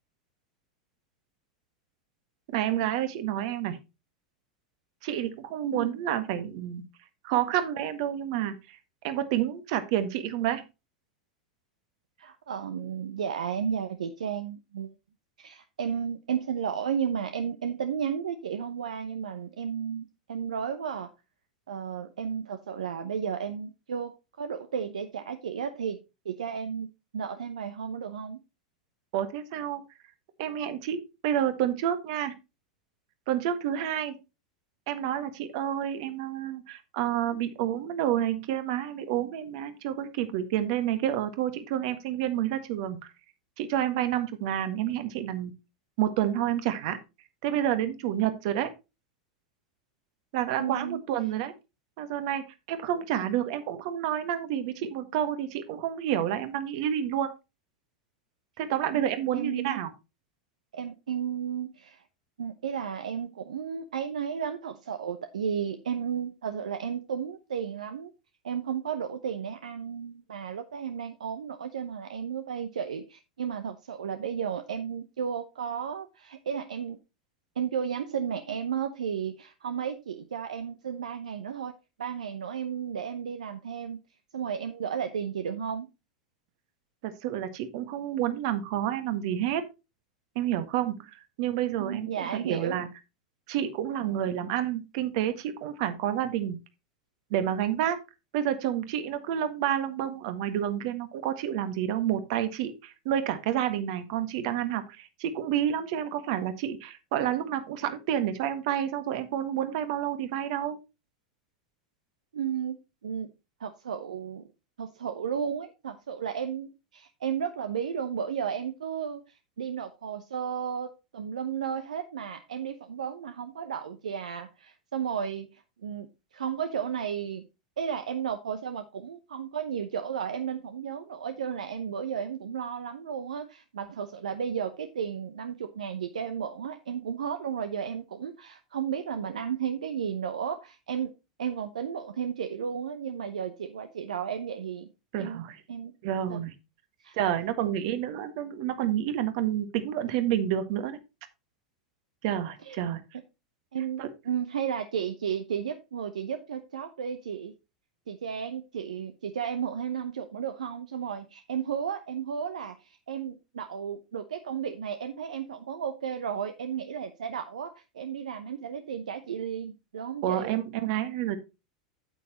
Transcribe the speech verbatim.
Này em gái ơi, chị nói em này, chị thì cũng không muốn là phải khó khăn với em đâu, nhưng mà em có tính trả tiền chị không đấy? Ờ, dạ em chào chị Trang. Em em xin lỗi nhưng mà em em tính nhắn với chị hôm qua nhưng mà em em rối quá à. Ờ, em thật sự là bây giờ em chưa có đủ tiền để trả chị á, thì chị cho em nợ thêm vài hôm nữa được không? Ủa thế sao em hẹn chị bây giờ tuần trước nha, tuần trước thứ hai em nói là chị ơi em ờ, bị ốm cái đồ này kia, má em bị ốm em đã chưa có kịp gửi tiền đây này kia, ờ thôi chị thương em sinh viên mới ra trường, chị cho em vay năm chục ngàn, em hẹn chị là một tuần sau em trả. Thế bây giờ đến chủ nhật rồi đấy, là đã quá một tuần rồi đấy, mà giờ này em không trả được, em cũng không nói năng gì với chị một câu thì chị cũng không hiểu là em đang nghĩ cái gì luôn. Thế tóm lại bây giờ em muốn như thế em nào? em em ý là em cũng áy náy lắm thật sự, tại vì em thật sự là em túng tiền lắm, em không có đủ tiền để ăn mà lúc đó em đang ốm nữa cho nên là em mới vay chị. Nhưng mà thật sự là bây giờ em chưa có, ý là em em chưa dám xin mẹ em á, thì không mấy chị cho em xin ba ngày nữa thôi, ba ngày nữa em để em đi làm thêm xong rồi em gửi lại tiền chị được không? Thật sự là chị cũng không muốn làm khó em làm gì hết, em hiểu không? Nhưng bây giờ em cũng Dạ phải em hiểu hiểu. là chị cũng là người làm ăn kinh tế, chị cũng phải có gia đình để mà gánh vác. Bây giờ chồng chị nó cứ lông ba lông bông ở ngoài đường kia, nó cũng có chịu làm gì đâu, một tay chị nuôi cả cái gia đình này, con chị đang ăn học, chị cũng bí lắm chứ em có phải là chị gọi là lúc nào cũng sẵn tiền để cho em vay xong rồi em muốn muốn vay bao lâu thì vay đâu. Ừm, ừm, thật sự thật sự luôn ấy, thật sự là em em rất là bí luôn. Bữa giờ em cứ đi nộp hồ sơ tùm lum nơi hết, mà em đi phỏng vấn mà không có đậu chị à. Xong rồi ừm, không có chỗ này, ý là em nộp hồ sơ mà cũng không có nhiều chỗ gọi em lên phỏng vấn nữa, cho nên là em bữa giờ em cũng lo lắm luôn á. Mà thật sự là bây giờ cái tiền năm chục ngàn gì cho em mượn á em cũng hết luôn rồi, giờ em cũng không biết là mình ăn thêm cái gì nữa. Em em còn tính mượn thêm chị luôn á, nhưng mà giờ chị qua chị đòi em vậy thì Rồi, em em thật. rồi, trời nó còn nghĩ nữa, nó, nó còn nghĩ là nó còn tính mượn thêm mình được nữa đấy. Trời trời. Em Thôi, ừ, hay là chị chị chị giúp người chị giúp cho chót đi chị chị Trang, chị chị cho em mượn thêm năm chục nữa được không? Xong rồi em hứa em hứa là em đậu được cái công việc này, em thấy em phỏng vấn ok rồi, em nghĩ là sẽ đậu á, em đi làm em sẽ lấy tiền trả chị liền được không ủa chị? em em gái bây giờ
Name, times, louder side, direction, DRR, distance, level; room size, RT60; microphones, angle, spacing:
voice 1, 2.5-3.8 5.0-6.8 7.2-8.8 9.0-10.6 29.1-29.8 30.4-32.4 33.3-34.2 34.9-43.0 43.6-45.5 46.0-47.0 47.4-48.7 50.3-51.5 52.0-57.3 58.6-59.9 87.0-89.6 90.3-92.9 93.5-96.6 97.3-98.0 98.3-110.8 145.1-145.6 146.0-146.5 147.2-151.0 152.2-153.0 154.0-154.1 170.2-171.4, right 11 dB, 55° right, 10 dB, 1.6 m, -29 dB
voice 2, 12.2-14.9 15.4-21.1 21.7-26.9 27.1-28.4 50.6-51.0 58.9-59.1 59.3-59.8 60.7-62.0 62.4-68.1 68.4-77.0 77.6-81.7 82.0-84.0 84.3-85.9 91.8-92.8 112.3-113.3 113.6-114.4 114.8-119.2 119.6-127.5 127.8-141.1 141.4-144.9 145.2-145.4 145.7-145.9 146.3-146.4 147.0-147.2 152.6-152.8 153.7-157.5 158.1-170.5, right 7 dB, 75° right, 9 dB, 0.8 m, -33 dB
9.0 x 8.9 x 2.9 m, 0.26 s
figure-of-eight pair, 90°, 4 cm